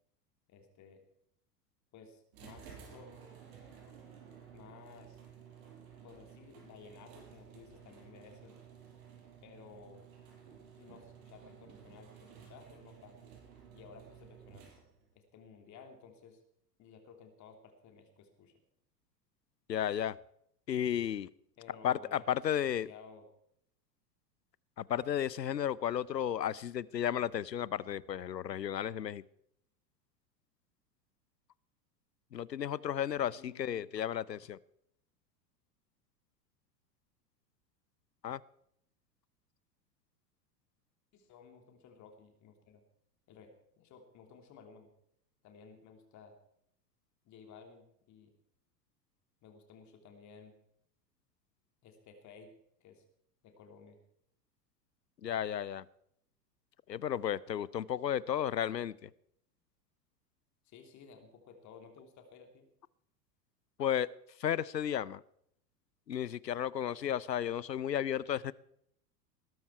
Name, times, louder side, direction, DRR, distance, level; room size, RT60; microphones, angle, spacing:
voice 1, 0.5-1.0 1.9-3.1 3.9-4.0 4.5-5.2 6.0-8.6 9.4-10.1 10.8-13.3 13.7-14.7 15.1-16.4 16.8-18.5 21.6-22.2 22.6-23.3 33.2-33.8 41.1-42.8 43.3-43.5 43.8-44.9 45.4-46.3 47.2-48.3 49.4-50.5 51.8-53.0 53.4-54.0 60.6-62.7 68.2-68.5, left 5 dB, 35° left, 5 dB, 2.9 m, -56 dB
sound 1, 2.3-15.1, right 7 dB, 60° right, 5.4 m, -54 dB
voice 2, 19.7-20.2 20.7-21.3 21.8-22.9 24.8-29.2 32.3-34.6 38.2-38.4 55.2-55.8 56.9-59.1 63.8-64.1 64.4-65.2 66.1-68.5, left 10 dB, 85° left, 22 dB, 0.7 m, -33 dB
19.5 x 12.5 x 4.6 m, 0.72 s
figure-of-eight pair, 90°, 48 cm